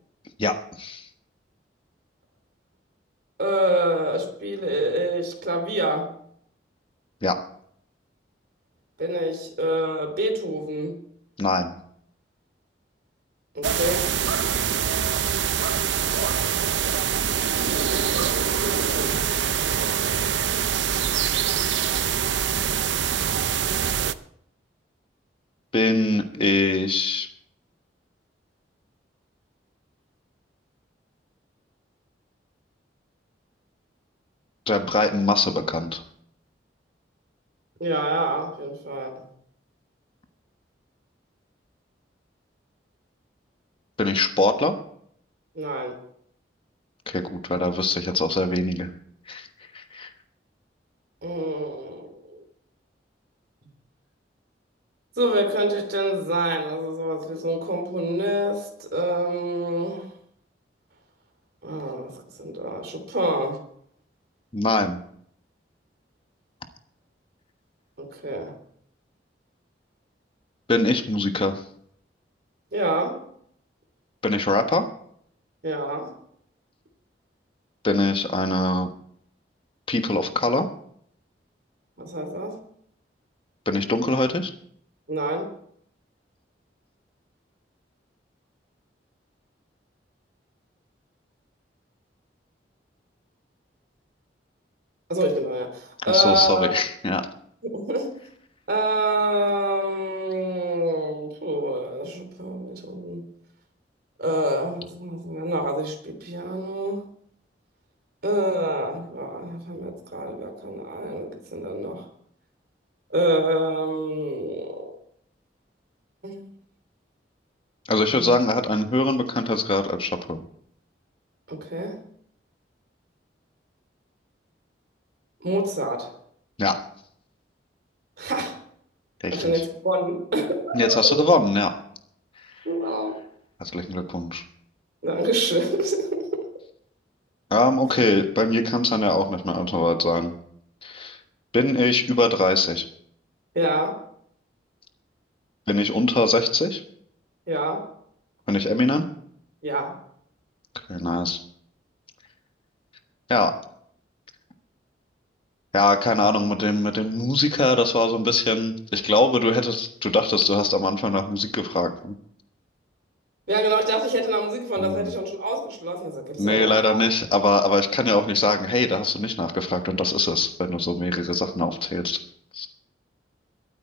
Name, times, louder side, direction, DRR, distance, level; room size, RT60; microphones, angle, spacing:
voice 1, 0.4-1.1 7.2-7.3 11.4-11.7 25.7-27.3 34.7-36.0 44.0-44.7 47.1-48.9 49.3-49.5 49.7-50.1 64.5-65.0 70.7-71.5 74.2-74.9 77.8-78.9 79.9-80.7 83.7-84.5 96.1-97.2 117.9-120.4 126.6-126.8 129.2-129.5 130.7-131.7 133.6-134.4 137.5-140.3 140.8-141.2 141.5-142.8 145.7-146.8 148.5-149.1 150.9-151.4 153.3-153.5 155.7-162.1 164.8-165.1 166.4-172.2 172.5-172.7, left 2 dB, 30° left, 8 dB, 1.2 m, -22 dB
voice 2, 3.4-6.1 9.0-11.0 13.5-14.1 18.6-19.2 37.8-39.3 45.5-45.9 51.2-52.1 55.2-60.0 61.6-62.1 62.4-63.6 68.0-68.5 72.7-73.2 75.6-76.1 82.0-82.6 85.1-85.5 95.1-96.7 97.7-98.1 98.7-103.2 104.2-107.1 108.2-112.0 113.1-114.7 116.2-116.5 118.1-118.3 121.5-122.0 125.4-126.1 128.2-128.5 129.3-131.2 132.6-133.2 135.0-136.4 143.5-144.0 147.5-147.8 149.6-150.0 163.5-167.0, right 1 dB, 60° right, 5 dB, 3.2 m, -26 dB
sound 1, 13.6-24.1, right 8 dB, 85° right, 0.6 m, -24 dB
22.0 x 8.6 x 4.5 m, 0.64 s
head